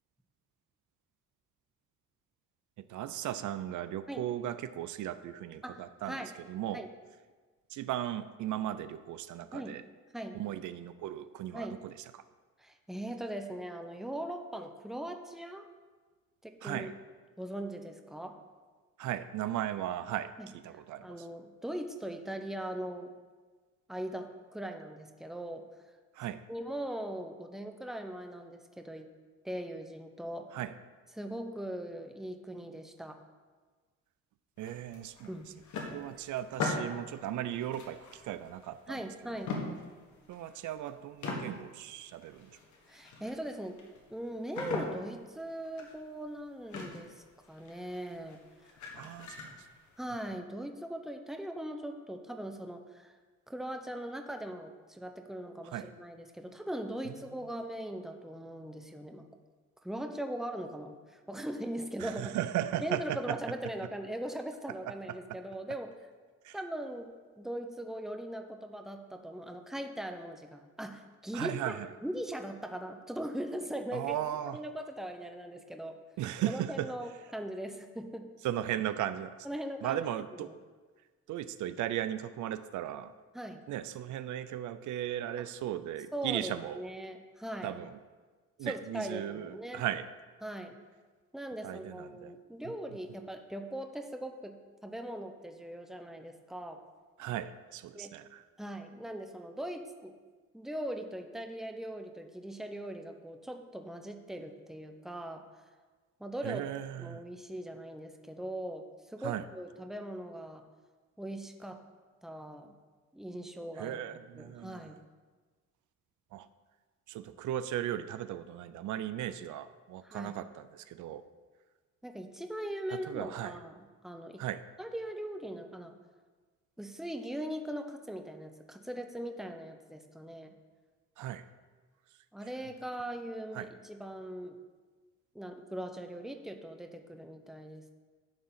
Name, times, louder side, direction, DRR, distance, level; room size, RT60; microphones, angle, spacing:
voice 1, 2.9-6.8 7.7-9.8 10.3-12.2 16.6-16.9 19.0-21.3 26.1-26.4 30.5-30.8 34.6-35.3 35.9-39.0 39.4-39.5 40.3-42.6 48.9-49.4 55.6-55.9 57.0-57.1 62.0-63.4 64.9-65.0 65.3-65.4 66.4-66.6 71.3-71.9 73.9-74.6 76.2-76.9 78.4-79.4 79.8-80.5 81.3-83.1 83.7-86.8 87.6-88.0 88.6-90.1 91.6-92.4 97.2-98.4 106.4-107.2 109.2-109.5 113.7-114.9 116.3-116.5 117.1-121.2 123.1-123.6 124.4-124.7 131.2-131.5 133.5-133.7, right 12 dB, 80° right, 12 dB, 0.5 m, -37 dB
voice 2, 5.6-6.3 6.7-6.9 9.5-9.7 10.1-10.4 11.5-11.8 12.6-15.6 16.4-16.9 17.4-18.4 20.4-20.5 20.7-23.1 23.9-25.6 26.5-29.1 29.4-30.5 31.1-33.2 35.3-35.5 38.9-39.6 42.9-43.7 44.1-48.7 50.0-53.1 53.5-59.3 59.8-62.3 62.8-65.9 66.5-67.1 67.4-74.2 74.5-76.0 76.5-78.3 79.4-80.5 83.3-83.6 85.4-85.5 86.1-87.7 88.6-89.8 90.4-90.8 91.3-96.8 97.9-98.2 98.6-100.1 100.5-105.4 106.2-106.6 107.0-110.6 111.2-111.8 112.2-112.7 113.1-114.0 114.3-115.0 120.0-120.4 122.0-124.4 124.8-126.0 126.8-130.6 132.3-134.6 135.3-137.9, right 1 dB, ahead, 5 dB, 0.8 m, -40 dB
sound 1, 34.6-39.0 39.4-40.9 41.2-50.3, left 3 dB, 75° left, 1.6 m, -41 dB
11.0 x 3.8 x 7.2 m, 1.4 s
cardioid pair, 100°, 29 cm